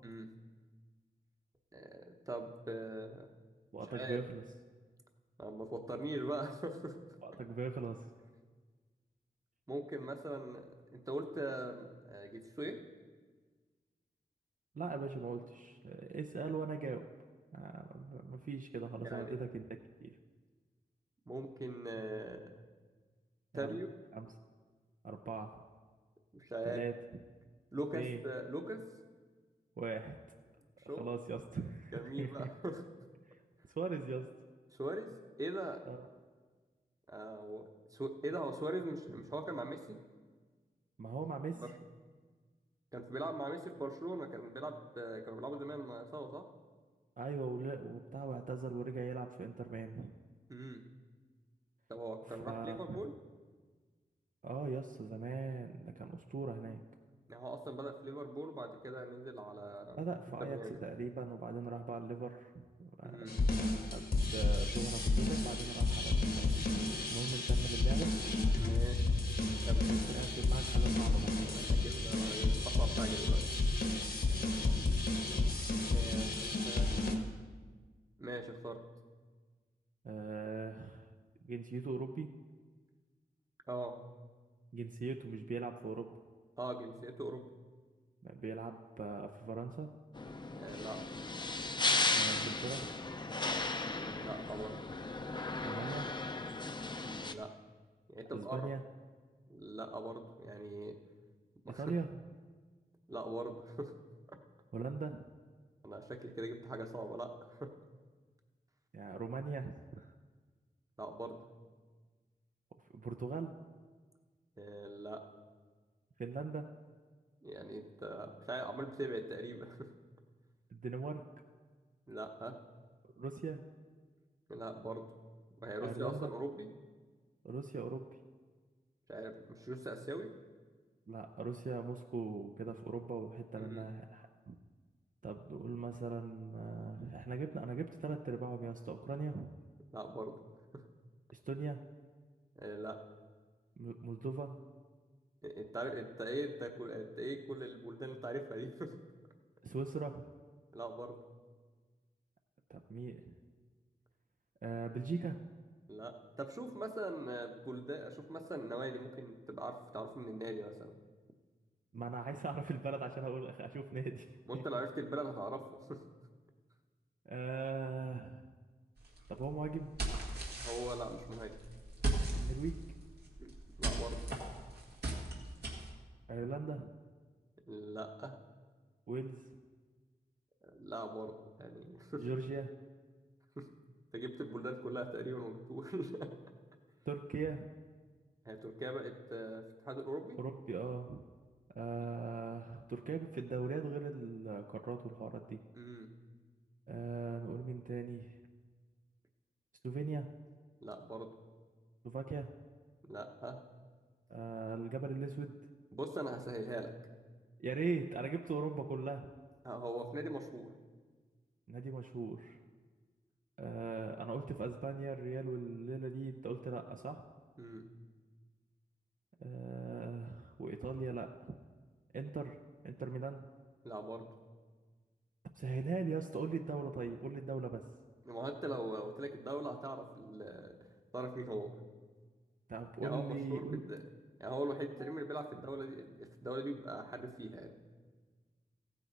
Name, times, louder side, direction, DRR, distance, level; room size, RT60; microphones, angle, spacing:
voice 1, 1.7-3.3 3.9-4.2 5.4-6.9 9.7-12.8 19.0-19.4 21.3-22.6 23.5-23.9 26.3-26.8 27.7-28.8 30.8-31.1 31.9-32.8 34.7-35.1 35.4-35.8 37.1-40.0 41.5-41.7 42.9-46.4 50.5-50.8 51.9-53.1 57.3-60.1 60.4-60.8 63.0-63.3 68.6-69.2 69.7-70.2 71.5-73.4 75.9-77.3 78.2-78.8 83.7-84.0 86.6-87.5 90.6-91.0 93.9-94.8 97.0-97.5 98.1-98.7 99.5-101.0 101.6-101.8 103.1-103.9 104.3-104.4 105.8-107.7 111.0-111.5 114.6-115.2 117.4-119.9 122.1-122.6 124.5-125.1 125.6-126.7 129.1-130.3 133.6-133.9 139.9-140.4 140.7-140.9 142.6-143.0 145.4-148.9 150.7-151.2 155.9-161.0 164.5-166.0 170.6-171.5 173.4-173.5 173.8-174.2 177.7-178.3 180.7-182.2 183.6-183.7 184.1-186.3 188.4-190.4 195.8-196.1 200.8-201.3 203.0-203.6 205.9-206.9 209.6-210.7 217.6-217.9 223.8-224.3 228.3-230.7 231.1-231.8 233.0-234.0 234.4-237.7, right 1 dB, 20° right, 5 dB, 0.9 m, -42 dB
voice 2, 3.7-4.4 7.2-8.1 14.7-17.1 17.5-20.2 23.5-23.8 24.1-24.3 25.0-25.6 26.6-26.9 27.9-28.2 29.8-30.2 30.9-32.5 33.8-34.3 35.9-36.1 41.0-41.6 47.2-50.1 52.3-53.1 54.4-56.8 60.0-63.2 63.9-64.1 64.3-68.2 69.9-71.3 74.3-74.6 80.0-81.1 81.4-82.3 84.7-86.2 88.2-89.9 92.1-92.9 95.6-96.1 98.3-98.8 101.8-102.2 104.7-105.2 108.9-110.2 112.9-113.6 116.2-116.7 120.7-121.3 123.2-123.6 125.8-126.3 127.4-128.1 131.1-134.6 135.2-139.5 141.3-141.8 143.8-144.6 149.6-150.2 152.7-153.2 154.6-155.4 161.9-164.6 167.3-168.4 169.3-169.9 172.3-172.8 176.3-176.9 179.1-179.5 182.2-182.7 187.1-187.7 190.4-191.2 191.7-195.6 196.9-198.4 199.8-200.3 202.0-202.5 204.3-205.6 207.6-209.3 211.7-212.6 213.6-217.2 219.4-221.6 222.1-222.6 222.8-223.5 225.6-227.8 232.7-233.8 235.5-235.6, right 4 dB, 55° right, 5 dB, 0.5 m, -41 dB
sound 1, 63.3-77.1, left 2 dB, 70° left, 1.3 m, -32 dB
sound 2, 90.1-97.3, left 3 dB, 30° left, 0.6 m, -36 dB
sound 3, 169.0-175.9, right 2 dB, 80° right, 1.8 m, -39 dB
15.0 x 9.4 x 4.0 m, 1.4 s
wide cardioid pair, 95°, 17 cm